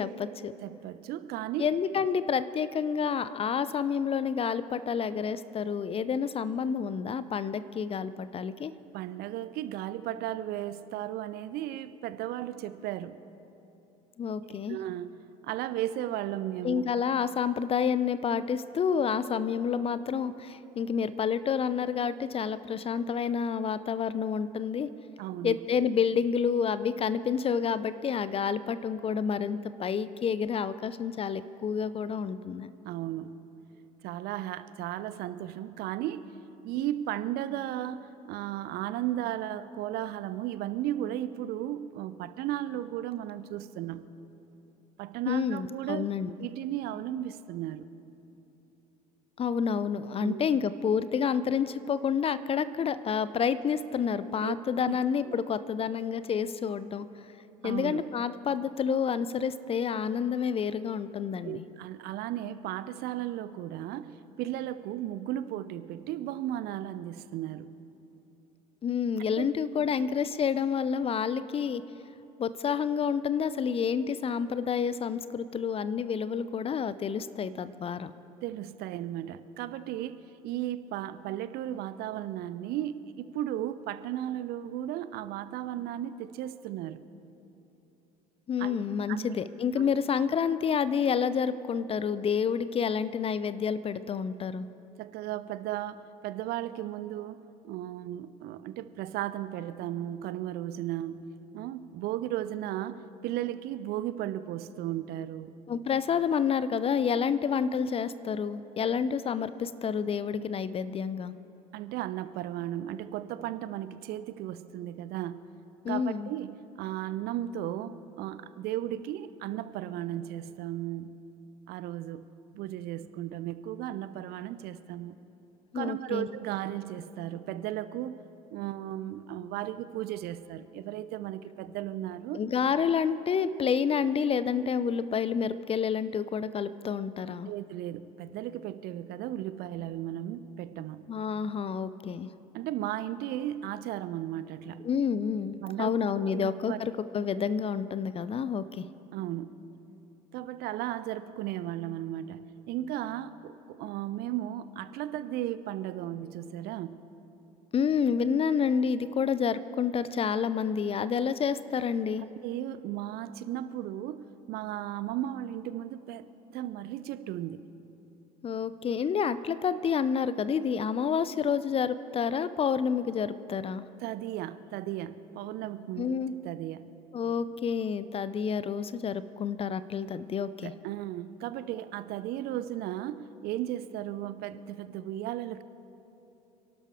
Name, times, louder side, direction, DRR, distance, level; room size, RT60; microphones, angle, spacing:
voice 1, 0.0-0.5 1.6-8.7 14.2-14.8 16.6-24.9 25.4-32.7 45.3-46.3 49.4-57.1 57.6-61.6 68.8-71.8 72.4-78.1 88.5-94.7 105.7-111.3 115.8-116.3 125.7-126.3 132.3-137.5 141.1-142.3 144.8-148.9 157.7-162.3 168.4-173.8 176.0-176.3 177.1-180.7, left 7 dB, 30° left, 15 dB, 0.5 m, -29 dB
voice 2, 0.6-1.7 8.9-13.2 14.5-15.1 15.4-16.8 25.2-25.6 32.8-33.4 34.0-36.4 36.6-44.1 45.0-46.0 46.4-47.9 50.2-50.4 54.4-54.5 54.9-55.0 55.2-55.4 57.6-58.0 61.4-67.7 69.4-69.5 78.4-87.1 88.6-89.4 89.8-89.9 95.0-105.5 111.7-115.5 115.9-121.2 121.7-125.1 125.7-128.2 128.5-132.4 137.5-141.0 142.5-144.8 145.6-145.9 146.2-146.8 149.1-149.6 150.3-157.0 162.4-167.6 174.0-176.9 180.6-185.6, right 13 dB, 50° right, 14 dB, 0.6 m, -35 dB
27.5 x 12.0 x 3.6 m, 2.9 s
figure-of-eight pair, 65°, 20 cm